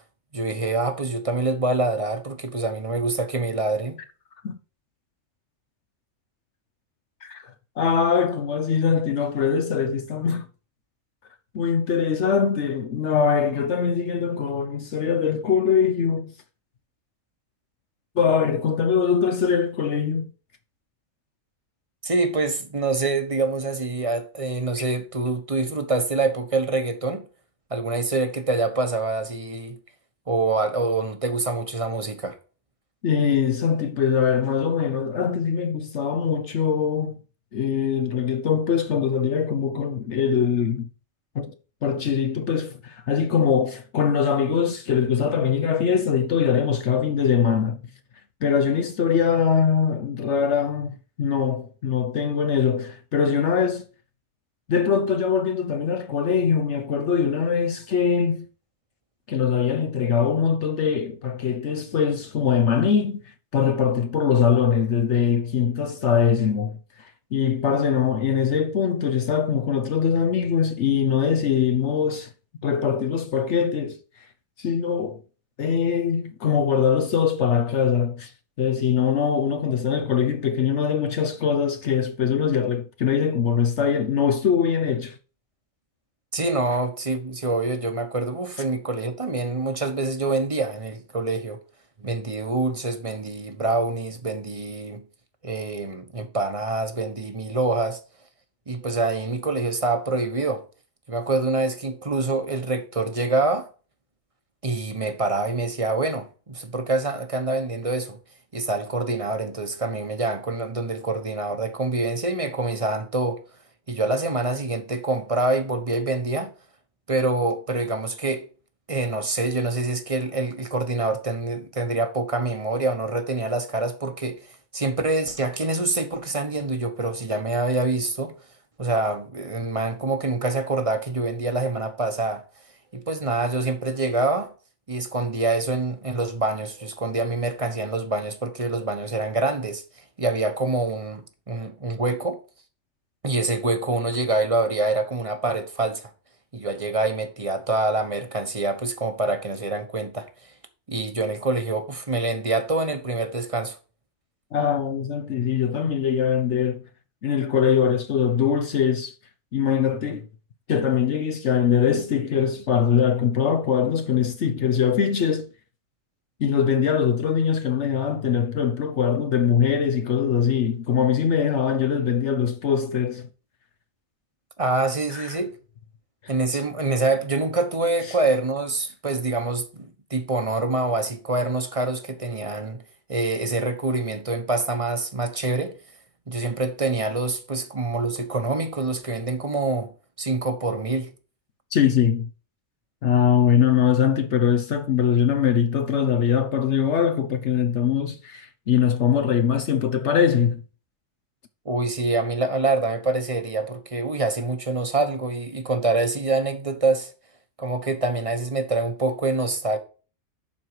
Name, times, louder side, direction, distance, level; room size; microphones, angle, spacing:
voice 1, 0.3-4.0 22.0-27.3 27.7-29.8 30.3-32.4 86.3-91.6 92.0-95.1 95.4-98.0 98.7-100.7 101.1-103.7 104.6-108.2 108.5-113.4 113.9-116.5 117.1-118.5 118.9-124.4 124.7-128.4 128.8-132.4 132.9-134.5 134.9-139.8 140.2-142.4 143.2-146.1 146.5-150.3 150.9-153.8 174.6-175.5 176.3-182.8 183.1-185.8 186.3-191.1 201.6-207.1 207.6-209.8, right 3 dB, 25° right, 1.1 m, -25 dB
voice 2, 7.8-10.4 11.5-16.3 18.2-20.3 33.0-37.2 37.5-40.9 41.3-41.5 41.8-47.8 48.4-53.8 54.7-58.5 59.3-63.2 63.5-66.8 67.3-72.3 72.6-74.0 74.6-75.2 75.6-78.3 78.6-85.2 154.5-156.8 157.2-159.1 159.5-160.2 160.7-165.5 166.4-173.3 175.1-175.3 191.7-192.3 193.0-200.6, left 7 dB, 60° left, 1.0 m, -22 dB
11.5 x 4.6 x 4.7 m
omnidirectional pair, 1.4 m